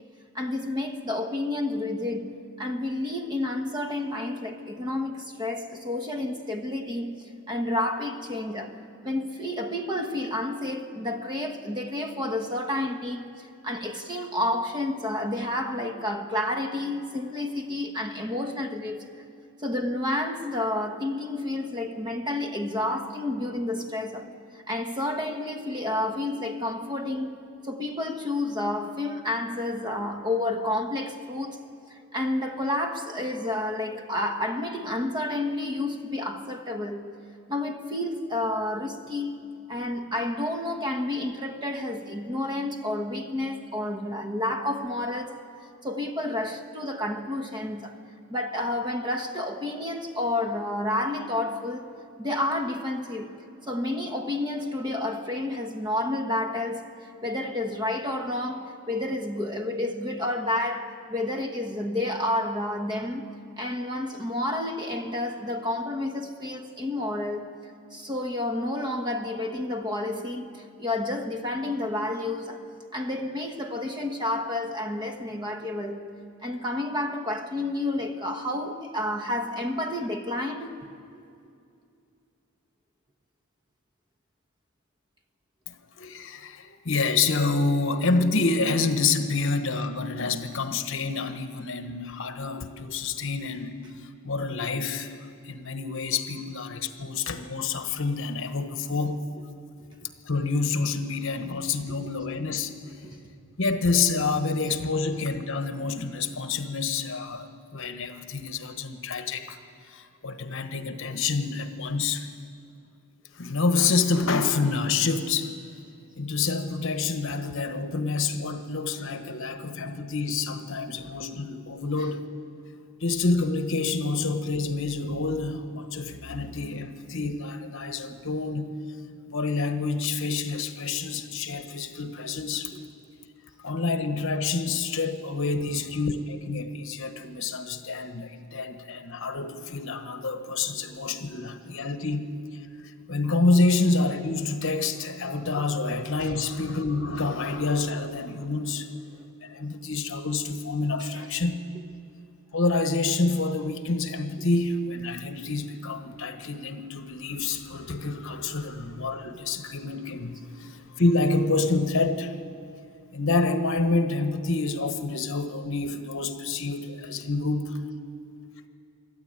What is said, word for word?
and this makes the opinions rigid. And we live in uncertain times like economic stress, social instability, and rapid change. When fe- uh, people feel unsafe, the crave they crave for the certainty and extreme options. Uh, they have like uh, clarity, simplicity, and emotional relief. So the nuanced uh, thinking feels like mentally exhausting during the stress, and certainly feel, uh, feels like comforting. So people choose uh, film answers uh, over complex truths, and the collapse is uh, like uh, admitting uncertainty used to be acceptable. Now it feels uh, risky, and I don't know can be interpreted as ignorance or weakness or uh, lack of morals. So people rush to the conclusions, but uh, when rushed opinions are uh, rarely thoughtful, they are defensive. So many opinions today are framed as normal battles, whether it is right or wrong, whether it is good, it is good or bad, whether it is they or uh, them. And once morality enters, the compromises feels immoral. So you're no longer debating the policy; you're just defending the values, and that makes the position sharper and less negotiable. And coming back to questioning you, like uh, how uh, has empathy declined? Yeah, so empathy hasn't disappeared, uh, but it has become strained, uneven, and harder to sustain in modern life. In many ways, people are exposed to more suffering than ever before through news, social media, and constant global awareness. Yet, this uh, very exposure can dull emotional responsiveness uh, when everything is urgent, tragic, or demanding attention at once. The nervous system often uh, shifts into self protection rather than openness. What looks like a lack of empathy is sometimes emotional overload. Digital communication also plays a major role. Much of humanity empathy li- lies on tone, body language, facial expressions, and shared physical presence. Online interactions strip away these cues, making it easier to misunderstand intent and harder to feel another person's emotional reality. When conversations are reduced to text, avatars, or headlines, people become ideas rather than humans, and empathy struggles to form an abstraction. Polarization further weakens empathy when identities become tightly linked to beliefs, political, cultural, and moral disagreement can feel like a personal threat. In that environment, empathy is often reserved only for those perceived as in group.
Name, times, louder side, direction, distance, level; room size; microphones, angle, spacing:
voice 1, 0.3-19.2 19.6-27.4 27.6-31.6 31.9-37.1 37.5-39.4 39.7-45.4 45.8-48.0 48.3-51.9 52.2-56.9 57.2-63.3 63.6-67.5 67.9-72.6 72.9-76.2 76.4-80.9 92.6-92.7 103.0-103.3 141.2-141.3 146.2-146.3 151.0-151.3, left 1 dB, 20° right, 1.2 m, -30 dB
voice 2, 85.7-95.2 95.4-99.2 100.2-102.7 103.6-109.6 109.8-112.3 113.3-115.5 116.2-122.2 123.0-128.8 129.3-132.8 133.6-148.9 149.4-151.6 152.5-162.4 163.1-167.8, left 3 dB, 60° left, 1.1 m, -28 dB
24.5 x 13.5 x 8.9 m
head